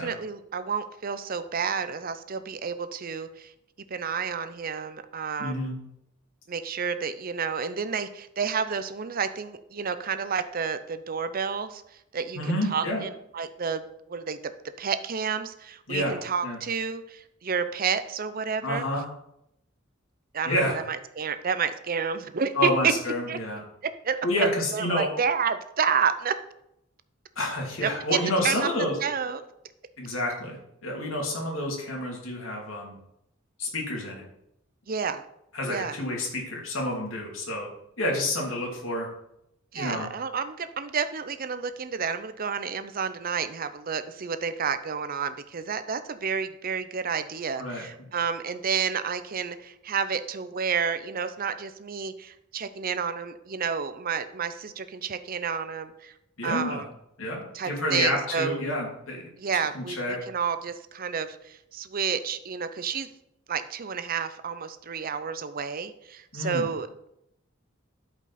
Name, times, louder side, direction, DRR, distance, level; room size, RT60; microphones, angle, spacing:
voice 1, 0.0-3.5 3.9-5.7 6.5-11.8 12.1-13.8 14.1-14.4 14.8-18.8 20.3-22.9 23.3-23.4 24.0-26.4 27.8-27.9 28.4-28.7 29.0-29.4 34.9-35.2 35.7-36.0 39.7-56.1 56.4-56.9 57.5-58.6 59.4-63.1 63.5-67.1, right 6 dB, 45° right, 11 dB, 0.6 m, -30 dB
voice 2, 5.4-5.8 12.3-13.0 15.9-16.2 16.4-16.6 18.6-19.0 20.4-20.8 22.5-23.6 24.2-25.1 27.4-29.0 30.0-32.9 33.6-34.2 35.5-37.7 38.0-39.1 39.7-40.1 47.6-47.8 56.4-56.8 57.2-59.2 59.7-60.2 66.3-66.7, left 1 dB, 85° left, -2 dB, 3.0 m, -29 dB
12.0 x 5.3 x 4.2 m, 0.79 s
head